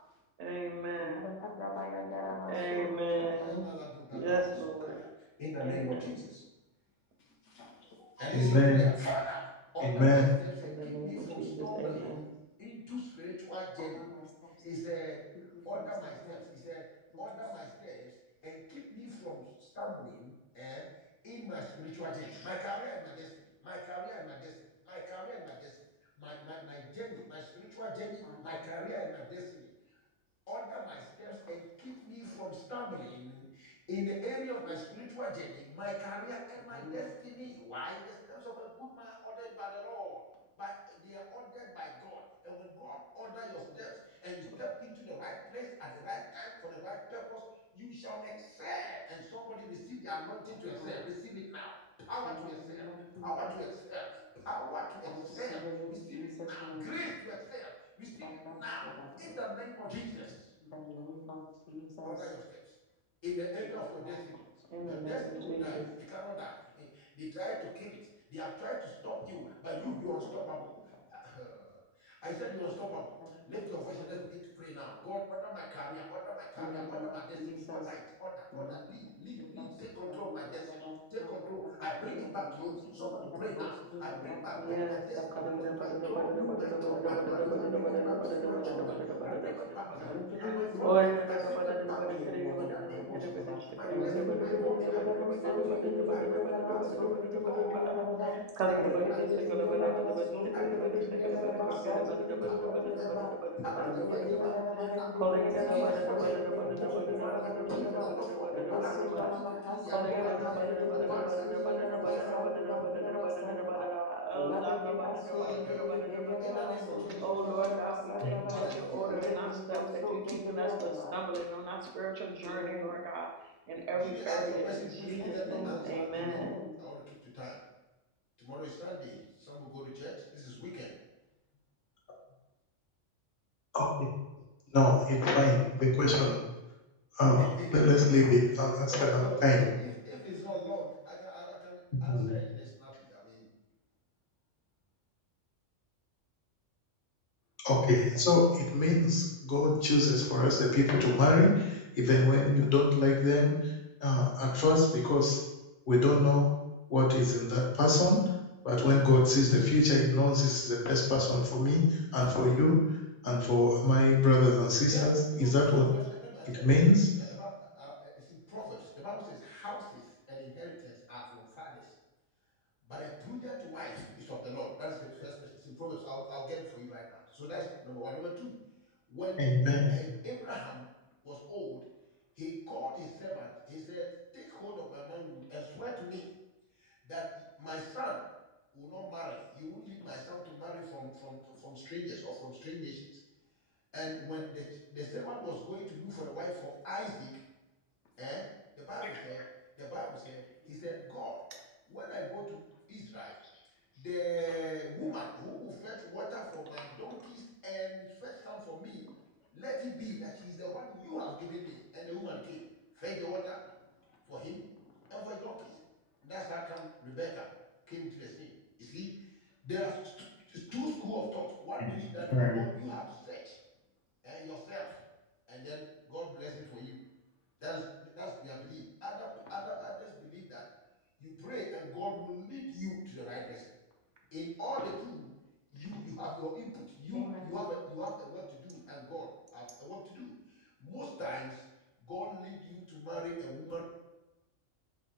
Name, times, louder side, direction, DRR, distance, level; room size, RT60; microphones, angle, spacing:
voice 1, 0.4-1.3 2.5-3.7 4.1-5.0 5.6-6.1 10.6-12.2 64.7-65.8 84.6-85.0 85.4-90.6 90.8-94.7 95.3-97.0 97.5-98.0 98.6-100.2 100.6-102.2 102.4-102.5 103.4-103.5 104.1-104.6 105.2-107.8 108.3-109.3 109.9-116.7 117.2-126.6, right 3 dB, 70° right, 2 dB, 0.8 m, -35 dB
voice 2, 1.0-2.8 3.2-3.3 7.5-7.8 13.8-14.5 15.5-15.8 16.3-16.4 28.2-28.6 36.7-37.0 43.7-43.8 50.8-51.0 52.2-53.5 55.1-56.9 58.2-59.4 60.6-61.4 61.7-62.2 63.7-64.2 69.8-70.0 74.2-74.3 76.6-77.8 78.5-78.8 79.5-79.7 80.1-81.3 81.6-81.7 82.1-82.3 82.6-83.3 83.6-84.4 84.7-84.8 85.5-85.7 86.3-87.1 87.4-88.9 89.2-89.4 90.0-91.1 91.7-91.8 92.0-93.6 93.9-98.3 98.8-103.3 103.8-108.1 108.5-113.9 114.3-118.7 119.1-121.2 122.4-123.0 125.2-125.9 126.1-126.8 199.0-199.4 200.6-200.8 203.2-203.3 235.7-235.8 237.1-237.5, left 4 dB, 70° left, -1 dB, 1.0 m, -38 dB
voice 3, 3.3-4.5 4.9-5.1 5.4-6.4 7.8-9.4 9.7-12.3 12.6-14.1 14.5-15.2 15.7-16.8 17.2-18.2 18.4-20.9 21.2-24.5 24.9-25.8 26.2-29.7 30.5-40.2 40.6-47.4 47.7-51.7 52.1-52.9 53.1-56.2 56.4-57.7 58.0-58.9 59.2-60.5 62.0-62.7 63.2-64.4 64.8-68.0 68.3-84.6 84.9-85.5 85.8-86.2 86.6-88.1 88.5-88.9 89.3-90.9 91.3-95.8 96.1-96.4 96.7-96.8 97.4-97.9 99.3-99.4 99.8-100.2 100.5-100.6 101.2-101.3 101.7-102.1 102.6-103.2 103.6-104.4 105.0-105.3 105.7-106.3 106.6-108.9 109.7-110.7 111.1-112.3 115.3-115.9 116.4-117.2 118.5-119.1 124.0-126.5 126.8-127.6 128.4-130.9 137.6-138.2 138.9-143.5 164.9-166.9 167.2-171.9 172.8-178.5 179.1-179.4 179.9-180.9 181.2-181.8 182.4-184.1 184.3-186.3 186.8-188.2 188.7-193.2 193.9-194.6 194.9-197.3 198.2-198.4 198.8-199.4 199.8-201.4 201.9-202.6 202.9-203.3 204.0-209.0 209.5-212.6 213.0-213.6 214.3-214.6 215.1-215.8 216.2-217.5 217.9-218.5 218.8-219.3 219.6-223.6 224.2-225.0 225.5-227.0 227.6-230.6 231.2-233.7 234.3-235.3 235.7-241.6 242.0-243.9, equal, 90° left, -9 dB, 2.0 m, -42 dB
voice 4, 8.3-8.8 9.8-10.3 118.2-118.3 133.7-134.1 134.7-136.4 137.1-139.7 141.9-142.3 147.6-155.4 155.9-156.5 156.9-158.4 158.6-165.9 166.5-167.1 179.4-180.0 222.3-222.6, left 2 dB, 45° left, -2 dB, 0.9 m, -25 dB
3.7 x 2.8 x 2.7 m, 1.0 s
omnidirectional pair, 1.3 m